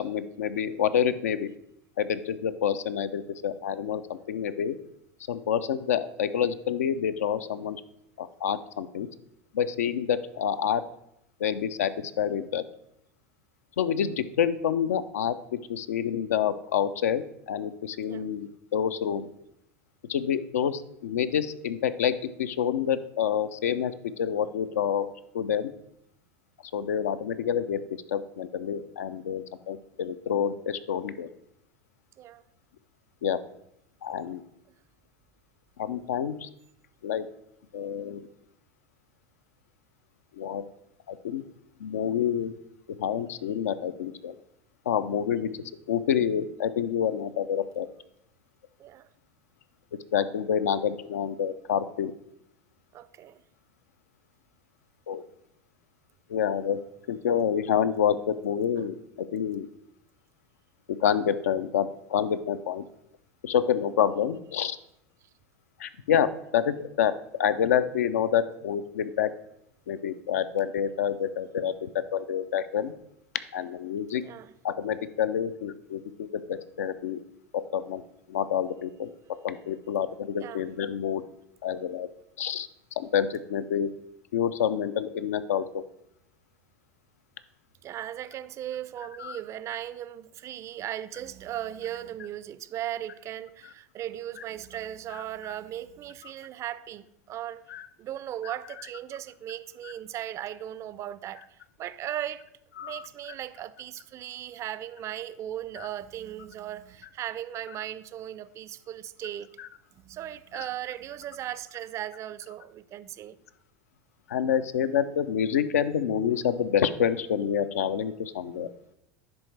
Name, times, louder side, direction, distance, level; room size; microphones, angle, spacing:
voice 1, 0.0-1.5 2.0-4.7 5.3-7.8 8.2-9.1 9.5-10.8 11.4-11.9 12.2-12.6 13.8-19.3 20.1-25.1 25.3-25.7 26.7-31.3 33.2-33.4 34.0-34.4 35.8-36.5 37.0-37.3 37.7-38.2 40.4-40.6 41.1-41.4 41.8-42.5 43.0-44.3 44.9-45.5 45.9-47.9 50.1-52.1 55.1-55.2 56.3-56.8 57.1-59.7 60.9-62.8 63.4-64.8 65.8-67.1 67.4-69.3 69.9-72.9 73.5-74.2 74.6-77.2 77.5-78.0 78.3-79.1 79.4-81.2 81.6-82.1 82.4-82.7 83.0-83.9 84.3-85.8 89.2-89.4 97.7-97.9 99.8-99.9 102.8-103.0 105.8-105.9 109.6-109.7 110.5-110.6 114.3-118.7, left 8 dB, 80° left, 0.4 m, -28 dB
voice 2, 52.9-53.4 74.2-74.5 80.4-80.7 87.8-101.4 101.8-102.4 102.8-109.5 109.9-113.4, right 12 dB, 40° right, 0.3 m, -37 dB
10.5 x 3.5 x 3.2 m
hypercardioid pair, 85°, 8 cm